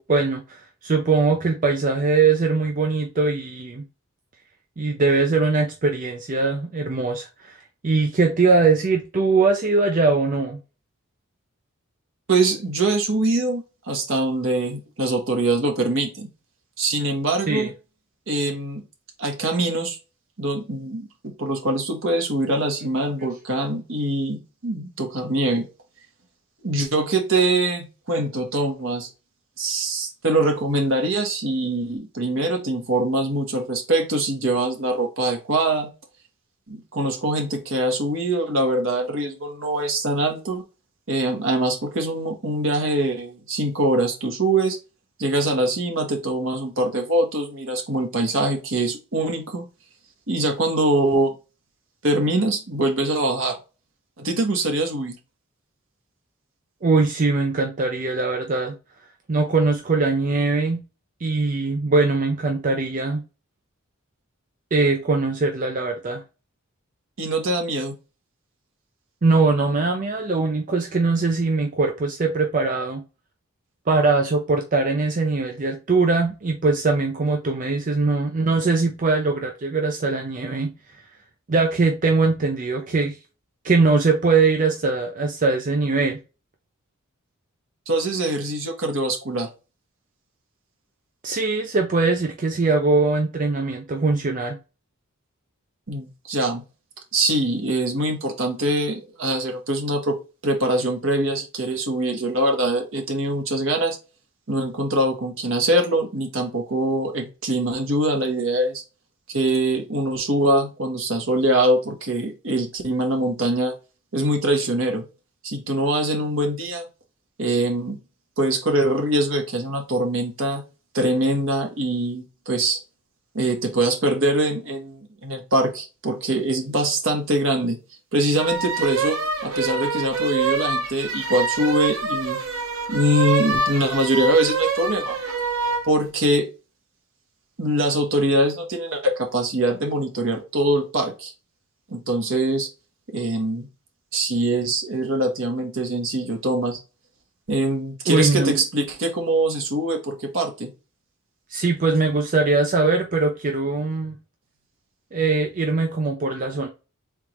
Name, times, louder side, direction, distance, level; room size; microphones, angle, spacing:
voice 1, 0.0-3.8 4.8-10.6 17.5-17.7 56.8-58.7 59.3-60.8 61.2-63.2 64.7-66.2 69.2-73.0 73.9-80.7 81.5-83.2 83.6-86.2 91.2-94.6 148.1-148.6 151.5-154.2 155.1-156.7, right 3 dB, 40° right, 0.5 m, -21 dB
voice 2, 12.3-16.3 16.8-17.7 18.3-18.8 19.2-20.0 20.4-25.7 26.6-29.1 29.6-35.9 36.7-40.6 41.1-44.8 45.2-49.7 50.3-51.3 52.0-53.6 54.2-55.1 67.2-68.0 87.9-89.5 95.9-96.6 97.1-100.2 100.4-104.0 104.5-108.8 109.3-113.7 114.1-115.0 115.4-116.8 117.4-118.0 118.4-120.6 120.9-122.8 123.3-127.8 128.1-132.4 132.9-135.2 135.9-136.5 137.6-141.3 141.9-142.7 143.1-143.7 144.1-146.8 147.5-150.7, right 1 dB, 65° right, 1.2 m, -23 dB
sound 1, 128.4-135.9, right 4 dB, 85° right, 1.1 m, -25 dB
3.7 x 3.5 x 2.9 m
head